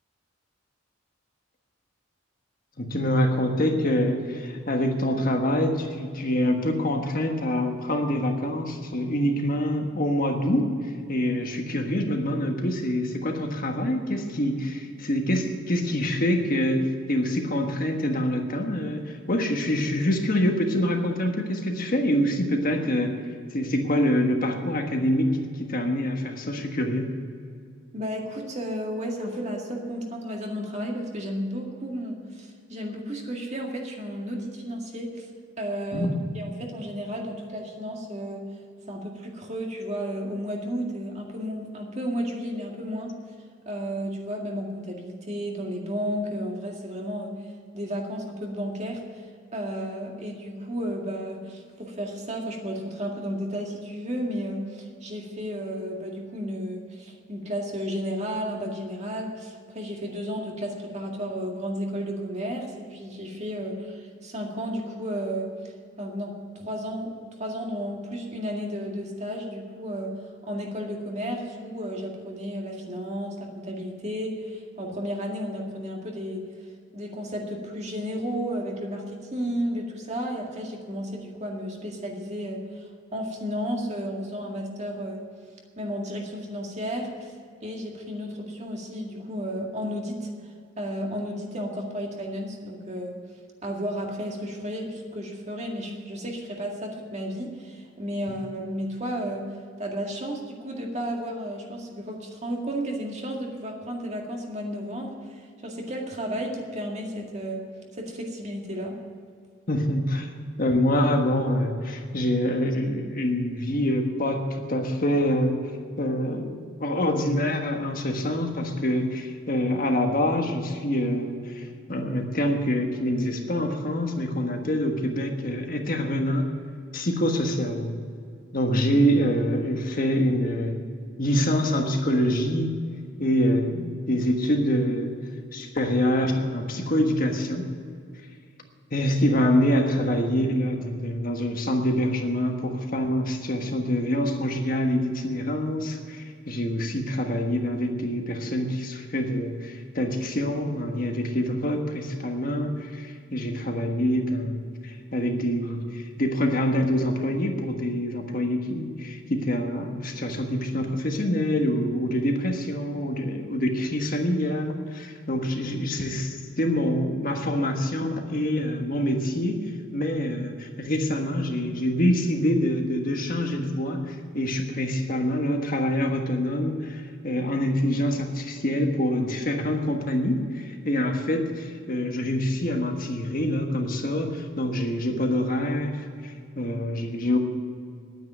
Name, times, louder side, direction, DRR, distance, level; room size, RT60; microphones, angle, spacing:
voice 1, 2.8-10.7 11.1-23.1 23.5-27.1 35.9-36.3 109.7-110.3 110.6-115.5 116.0-126.5 126.9-127.9 128.5-130.7 131.2-132.7 133.2-135.2 135.5-137.7 138.9-169.6 169.9-187.4, equal, 45° left, 3 dB, 1.4 m, -25 dB
voice 2, 27.9-35.3 35.6-38.6 38.9-43.1 43.7-49.2 49.5-65.5 66.0-67.1 67.4-76.5 76.9-85.2 85.8-87.3 87.6-90.3 90.8-93.2 93.6-107.7 108.0-109.0, equal, 35° right, 1 dB, 2.0 m, -33 dB
10.5 x 9.5 x 9.2 m, 2.2 s
head